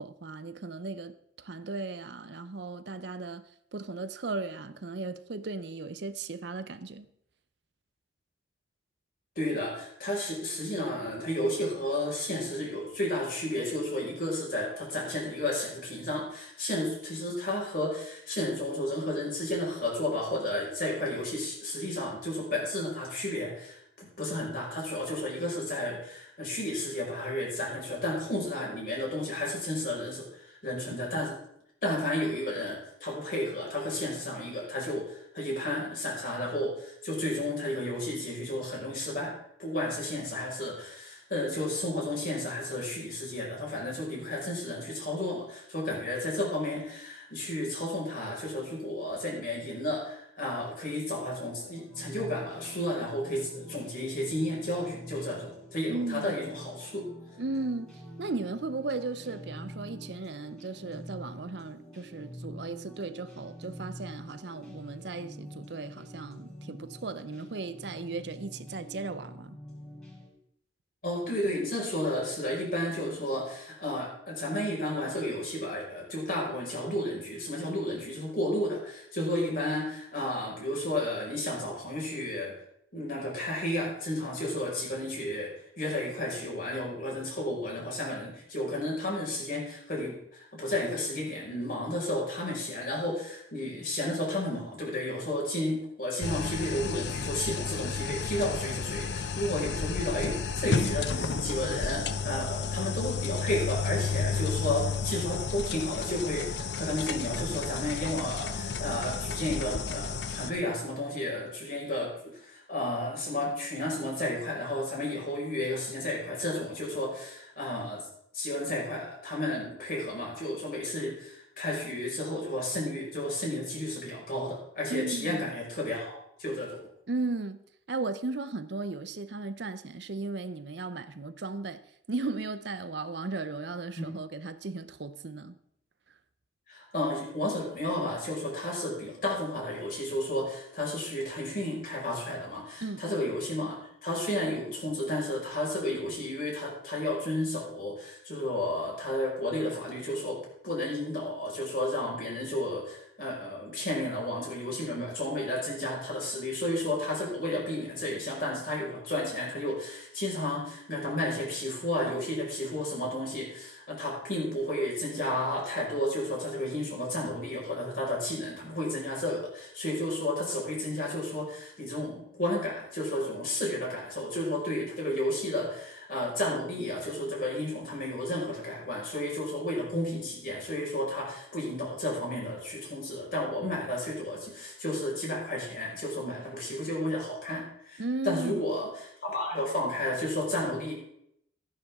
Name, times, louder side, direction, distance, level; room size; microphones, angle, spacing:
voice 1, 0.0-3.5 3.7-7.1 31.1-31.2 55.9-56.4 57.4-69.6 124.9-125.4 127.1-127.6 127.9-131.8 132.1-135.6 142.8-143.0 188.0-188.6, right 3 dB, 70° right, 0.7 m, -36 dB
voice 2, 9.4-31.3 31.8-39.3 39.6-57.0 71.0-82.5 82.9-118.0 118.3-126.8 134.0-134.1 136.7-150.4 150.6-188.9 189.2-190.9, left 1 dB, 50° left, 5.4 m, -32 dB
sound 1, 51.4-70.3, equal, 5° left, 5.6 m, -46 dB
sound 2, 96.2-110.5, left 5 dB, 70° left, 0.7 m, -32 dB
15.0 x 10.5 x 3.7 m
head